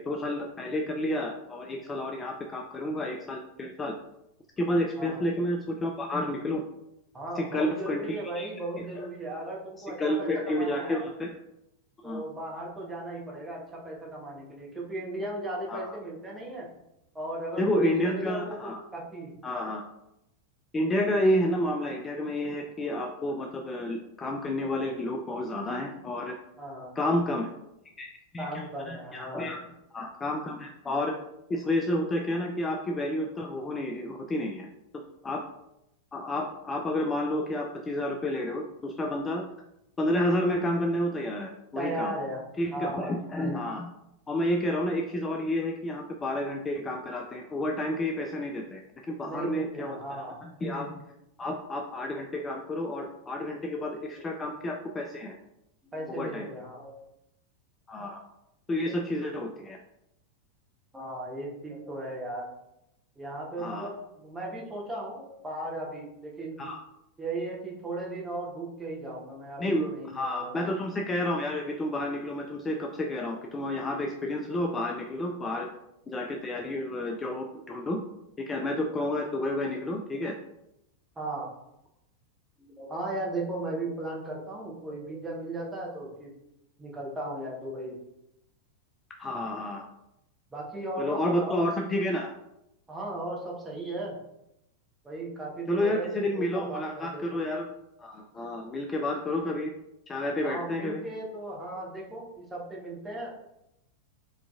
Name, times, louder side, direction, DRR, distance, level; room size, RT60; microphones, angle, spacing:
voice 1, 0.0-3.9 4.6-6.6 7.4-8.5 8.8-8.9 10.0-11.3 12.0-12.2 15.7-15.9 17.6-18.8 19.4-19.8 20.7-26.3 27.0-27.5 28.0-28.1 28.3-28.5 28.9-29.6 29.9-31.2 31.5-34.7 34.9-35.4 36.1-39.4 40.0-42.1 42.6-43.9 44.3-48.8 49.1-51.0 51.4-55.3 56.1-56.4 57.9-58.2 58.7-59.8 63.6-63.9 66.6-66.8 69.6-75.7 76.1-78.0 78.5-80.4 89.2-89.8 91.0-92.3 95.7-97.7 98.0-99.7 100.1-101.0, left 1 dB, 15° left, 2 dB, 0.3 m, -30 dB
voice 2, 7.1-11.0 12.0-16.7 17.1-19.3 26.6-26.9 28.4-29.5 41.7-42.4 42.7-43.1 49.2-50.4 54.0-54.2 55.9-57.0 58.9-59.0 60.9-62.5 63.2-66.6 67.2-70.7 77.5-77.6 81.2-81.5 82.6-86.3 86.8-88.0 90.5-91.7 92.9-94.2 95.0-97.2 100.4-103.3, right 1 dB, 10° right, -3 dB, 0.9 m, -36 dB
4.5 x 2.8 x 2.4 m, 0.85 s
figure-of-eight pair, 90°, 0 cm